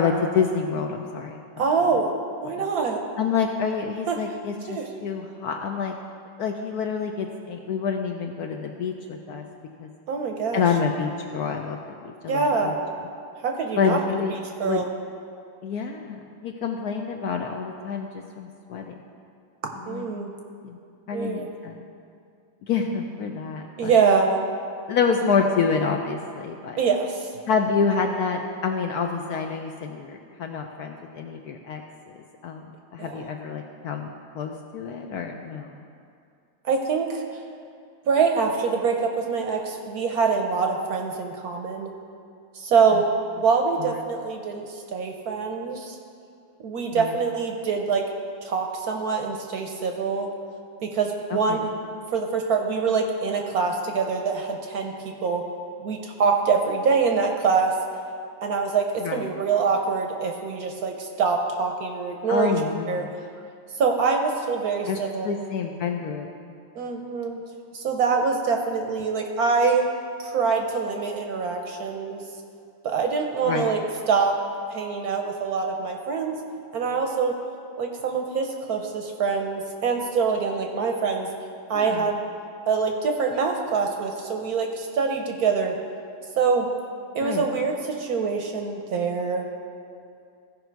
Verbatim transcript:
Like the Disney World, I'm sorry. Oh, why not? I'm like, "Are you" he's like, "It's just too hot." I'm like like, he literally gets ang we wouldn't even go to the beach with us because Oh my and I'm gosh. a beach girl, I love the beach, I love the Yeah. ocean. How could you But not be a he beach would girl? Yeah, he complained about it all the time just from sweating. I'm like, Mm. "You kinda need Yeah. to get over that," but Yeah. there was more to it, obviously, but Yes. have you had that I mean, obviously, I know you said you're ha not friends with any of your exes, um, have you Yeah. ever, like, come close to it or no? I think right after the breakup with my ex, we had a lot of friends in common. Oh, So, that's while we smart. definitely didn't stay friends, we Yeah. definitely did, like, talk somewhat and stay civil because, one, Okay. for the first part, we were, like, in a class together that had ten people. We talked every day in that class, and I was like, "It's gonna be Right. real awkward if we just, like, stop talking or ignore Oh, each other." yeah. So, I was still very Especially civil. same friend group. Mhm. So, that was definitely like, I tried to limit interactions, but I didn't wanna, Right. like, stop hanging out with a lot of my friends, and I also like, some of his closest friends and still, again, like, my friends, I Yeah. had a, like, different math class with, so we, like, studied together. So, it was a Right. weird situation there.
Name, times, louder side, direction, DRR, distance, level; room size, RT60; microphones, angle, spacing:
voice 1, 0.0-1.4 1.9-2.0 2.4-2.7 3.2-5.9 6.4-9.4 9.8-9.9 10.5-12.7 13.8-14.3 14.6-14.9 15.6-18.9 19.8-20.1 20.6-20.8 21.1-21.8 22.6-23.9 24.9-26.8 27.5-32.6 32.9-35.8 42.9-43.0 43.8-44.0 46.9-47.2 51.3-51.6 59.0-59.2 62.3-63.1 64.9-66.3 73.4-73.6 81.7-82.1 87.2-87.5, left 5 dB, 70° left, 3 dB, 0.9 m, -28 dB
voice 2, 1.6-2.1 2.4-3.0 4.1-4.2 4.7-4.9 10.1-10.6 12.3-12.8 13.4-14.0 14.3-14.9 19.9-20.3 21.1-21.5 23.8-24.4 26.8-27.3 33.0-33.1 36.6-37.2 38.1-41.9 42.5-43.1 43.4-46.0 46.6-48.0 48.4-50.3 50.8-51.7 52.1-54.9 55.2-55.4 55.8-57.7 58.4-58.8 59.1-62.5 62.9-63.0 63.8-65.3 66.8-67.4 67.7-69.9 70.2-72.2 72.8-73.8 74.1-74.3 74.7-76.4 76.7-77.3 77.8-81.3 81.7-82.2 82.7-85.8 86.4-86.7 87.1-89.5, right 5 dB, 65° right, 3 dB, 1.0 m, -24 dB
15.5 x 5.4 x 4.6 m, 2.4 s
omnidirectional pair, 2.1 m